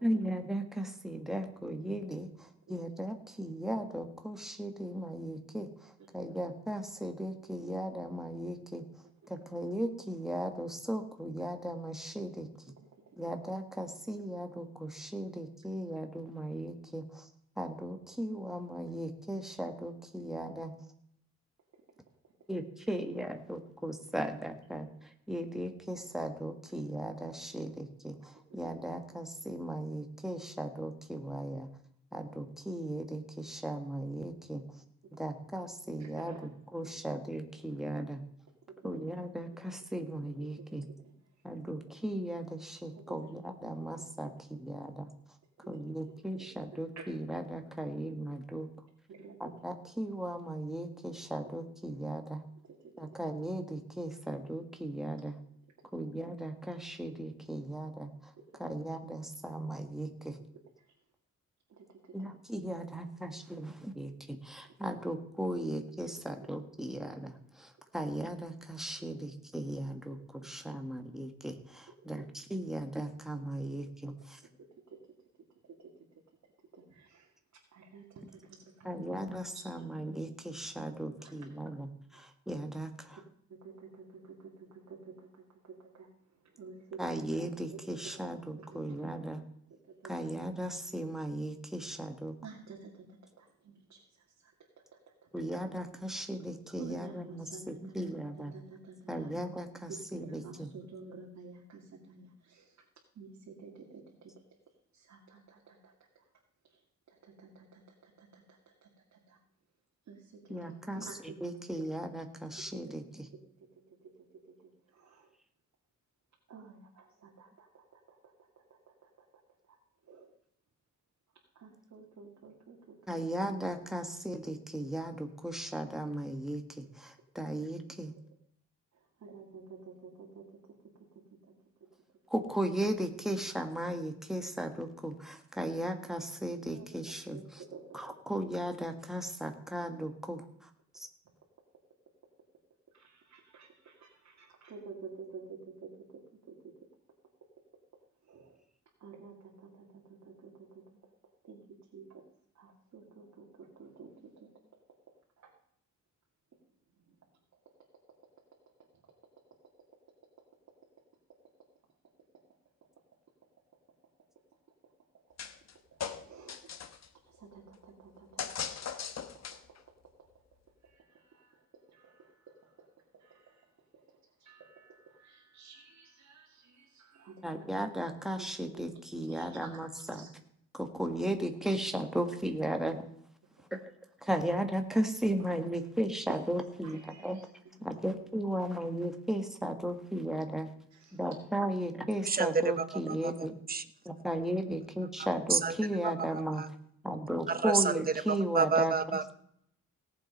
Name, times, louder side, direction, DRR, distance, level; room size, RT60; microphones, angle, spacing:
voice 1, 0.0-2.3 2.7-5.7 6.1-8.8 9.3-12.5 13.2-17.2 17.6-20.7 22.5-24.9 25.3-28.2 28.5-31.7 32.1-34.6 35.2-38.2 38.8-40.8 41.4-45.1 45.7-48.7 49.4-52.4 53.0-55.4 55.9-58.1 58.6-60.4 62.1-67.3 67.6-67.7 67.9-74.1 78.8-83.2 87.0-89.4 90.1-92.3 95.3-98.5 99.1-100.7 110.5-113.3 123.1-128.1 132.3-137.6 137.9-140.4 140.9-141.1 177.4-180.3 180.7-183.0 183.7-183.8 184.2-187.4 187.8-190.7 191.1-193.5 194.0-196.6 197.0-198.9, right 1 dB, ahead, 5 dB, 1.6 m, -36 dB
voice 2, 36.0-36.4 36.8-36.9 41.0-41.1 43.2-43.3 49.1-49.4 76.9-77.3 77.7-78.4 78.8-78.9 79.5-79.9 81.2-81.3 82.1-82.2 83.1-83.2 83.6-83.7 84.9-85.0 85.9-86.1 86.6-87.0 88.6-89.3 92.4-92.9 93.4-94.0 96.8-98.1 98.5-99.3 99.9-101.8 102.1-102.6 103.2-104.0 104.9-105.9 107.2-108.4 108.8-109.4 110.1-110.4 110.8-111.4 114.9-115.3 116.5-118.3 120.1-120.3 121.6-123.2 129.2-130.4 136.7-136.9 137.3-138.1 142.9-146.2 148.3-148.5 149.0-149.9 150.2-150.5 151.4-151.6 151.9-152.2 152.6-154.1 154.4-154.5 155.4-155.5 166.2-166.6 167.4-169.3 171.0-171.5 171.9-172.7 173.1-173.6 174.4-177.6 179.3-179.8 180.1-180.3 186.8-187.5 190.9-191.2 191.6-191.7, right 5 dB, 65° right, -2 dB, 2.3 m, -51 dB
sound 1, 165.4-165.7 166.0-167.1 168.4-169.8, left 7 dB, 60° left, 1.2 m, -38 dB
voice 3, 192.2-193.9 195.2-195.8 196.0-196.7 197.5-199.3, right 5 dB, 30° right, 13 dB, 0.8 m, -30 dB
17.5 x 7.6 x 5.4 m, 0.70 s
wide cardioid pair, 120°, 30 cm